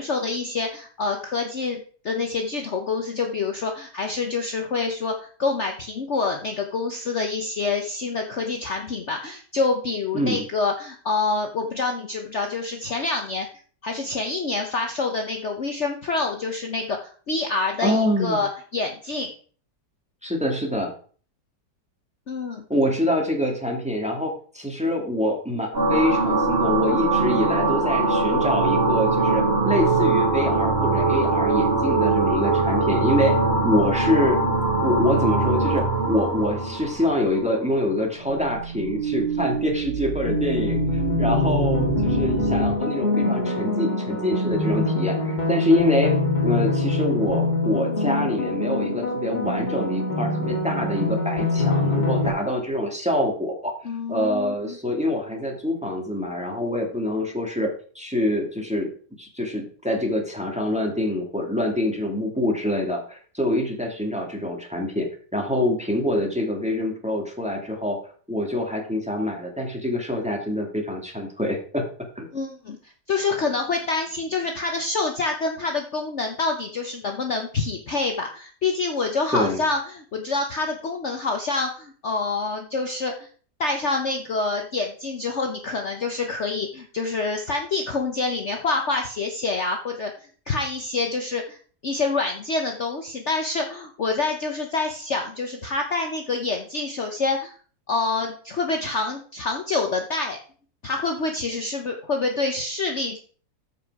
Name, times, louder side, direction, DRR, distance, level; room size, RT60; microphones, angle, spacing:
voice 1, 0.0-13.5 13.8-19.3 22.3-22.6 53.8-54.8 72.3-72.8 73.1-83.3 83.6-90.1 90.5-97.5 97.9-100.4 100.8-103.2, left 3 dB, 45° left, 3 dB, 1.2 m, -27 dB
voice 2, 10.1-10.4 17.8-18.4 20.2-20.9 22.7-34.4 34.8-40.8 41.2-53.7 54.1-58.9 59.2-68.0 68.3-71.9 72.2-72.3 79.3-79.6, left 1 dB, 5° right, 1 dB, 2.1 m, -25 dB
sound 1, 25.7-37.7 38.1-42.7, right 3 dB, 35° right, 2.6 m, -23 dB
sound 2, 40.2-52.3, left 2 dB, 25° left, 2.1 m, -24 dB
13.5 x 5.4 x 4.7 m, 0.44 s
omnidirectional pair, 1.9 m